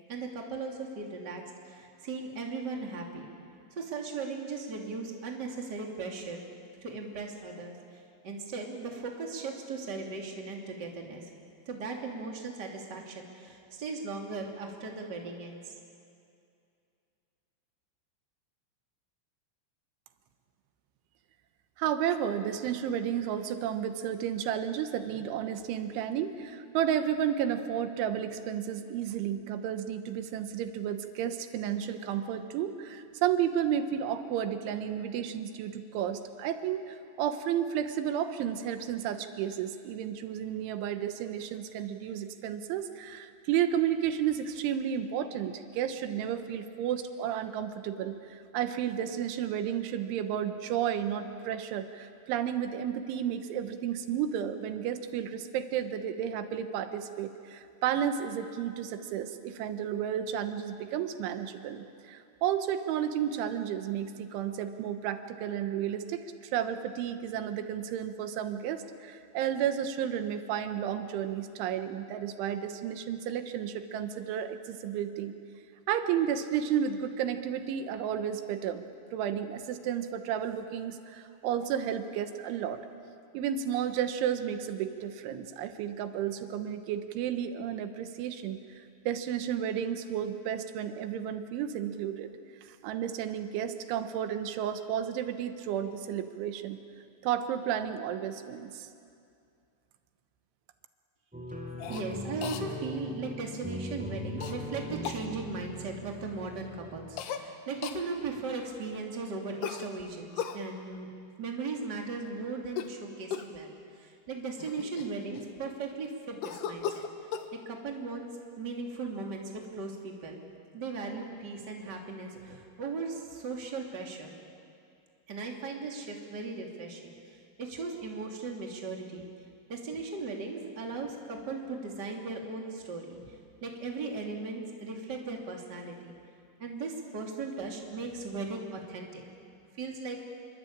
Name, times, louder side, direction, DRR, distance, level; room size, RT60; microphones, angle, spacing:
voice 1, 0.1-3.3 3.7-6.5 6.8-7.8 8.2-11.3 11.7-15.7 101.9-111.1 111.4-117.1 117.5-118.3 118.6-120.4 120.7-124.4 125.3-129.3 129.7-133.2 133.6-136.2 136.6-139.2 139.7-140.3, right 4 dB, 25° right, 1 dB, 2.8 m, -38 dB
voice 2, 21.8-66.2 66.5-75.3 75.9-78.8 79.1-82.9 83.3-88.6 89.1-92.3 92.6-96.8 97.2-98.9, right 9 dB, 85° right, 8 dB, 3.6 m, -32 dB
Rock Anthem Intro - Guitar Only, 101.3-107.2, left 1 dB, ahead, 2.3 m, -40 dB
Cough, 101.8-102.0 102.4-102.6 104.4-104.5 105.0-105.2 107.2-107.4 107.8-108.0 109.6-110.6 112.6-113.0 113.3-113.6 114.3-114.4 114.6-115.6 116.4-117.5, left 8 dB, 70° left, 3.0 m, -36 dB
28.0 x 24.0 x 8.8 m, 2.5 s
omnidirectional pair, 5.3 m